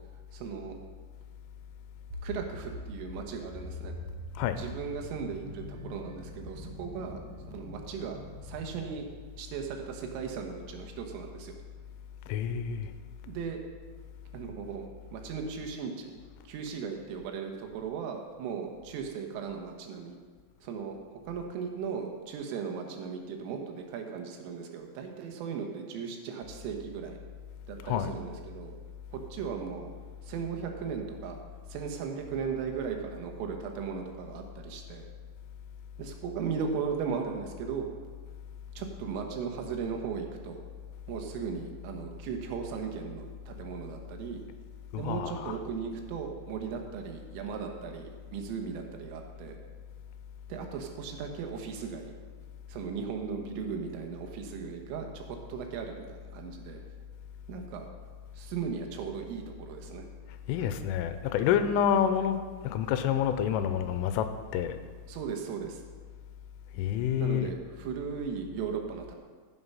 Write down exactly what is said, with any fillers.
そのクラクフっていう町があるんですね、はい、自分が住んでいるところなんですけど、そこがその町が最初に指定された世界遺産のうちの一つなんですよ。えー、であの町の中心地、旧市街って呼ばれるところはもう中世からの町並み、その他の国の中世の町並みっていうともっとでかい感じするんですけど、大体そういうのってじゅうなな、はちせいきぐらいだったりするんですけど、はい、こっちはもうせんごひゃくねんとかせんさんびゃくねんだいぐらいから残る建物とかがあったりして、でそこが見どころでもあるんですけど、ちょっと町の外れの方行くともうすぐにあの旧共産圏の建物だったり、でもうちょっと奥に行くと森だったり山だったり湖だったりがあって、であと少しだけオフィス街、その日本のビル群みたいなオフィス街がちょこっとだけあるみたいな感じで、なんか住むにはちょうどいいところですね。いいですね。なんかいろいろなもの、なんか昔のものと今のものが混ざって。そうですそうです。へー。なので古いヨーロッパの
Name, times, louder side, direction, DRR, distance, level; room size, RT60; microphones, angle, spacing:
voice 1, 0.3-0.8 2.2-4.0 4.4-7.2 7.5-9.1 9.4-11.6 13.3-13.6 14.3-16.2 16.5-20.2 20.6-21.0 21.2-27.2 27.7-28.8 29.1-29.9 30.2-31.4 31.7-35.1 36.0-37.9 38.8-40.6 41.1-44.4 45.0-49.6 50.5-52.1 52.7-56.8 57.5-57.9 58.4-60.1 65.1-65.8 67.1-69.2, right 6 dB, 90° right, 3 dB, 3.9 m, -37 dB
sound 1, 2.1-9.0, left 1 dB, 60° right, 2.4 m, -44 dB
voice 2, 12.3-12.9 27.8-28.2 44.9-45.6 60.5-64.3 64.5-64.8 66.7-67.5, left 9 dB, 90° left, 9 dB, 3.2 m, -28 dB
14.5 x 7.8 x 5.6 m, 1.5 s
omnidirectional pair, 5.7 m